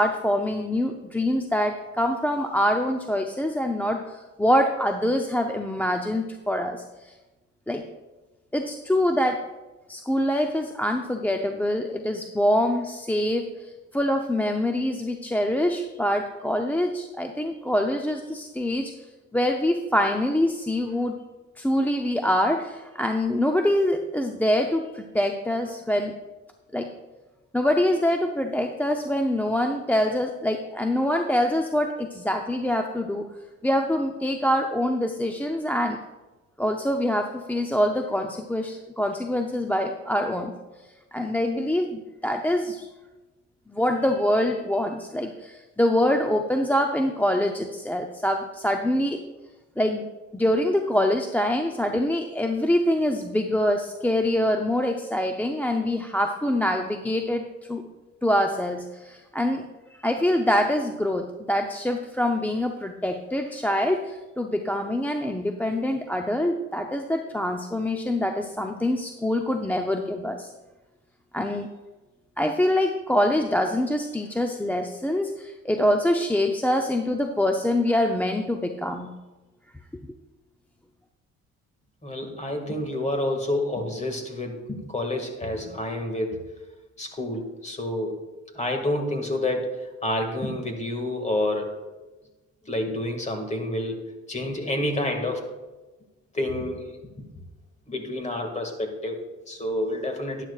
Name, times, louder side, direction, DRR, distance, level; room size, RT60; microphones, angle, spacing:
voice 1, 0.0-7.1 7.7-7.8 8.5-9.4 9.9-18.9 19.3-21.1 21.6-26.1 26.7-26.9 27.5-33.3 33.6-36.0 36.6-40.5 41.1-42.9 43.7-49.2 49.8-50.1 50.3-57.8 58.2-70.5 71.3-71.7 72.4-79.2, left 1 dB, 5° left, 4 dB, 0.6 m, -25 dB
voice 2, 82.0-86.4 87.0-88.2 88.5-91.8 92.7-94.0 94.3-95.5 96.3-96.9 97.2-97.3 97.9-100.4, left 1 dB, 25° left, 4 dB, 2.0 m, -29 dB
12.0 x 10.5 x 2.4 m, 1.2 s
cardioid pair, 90°, 30 cm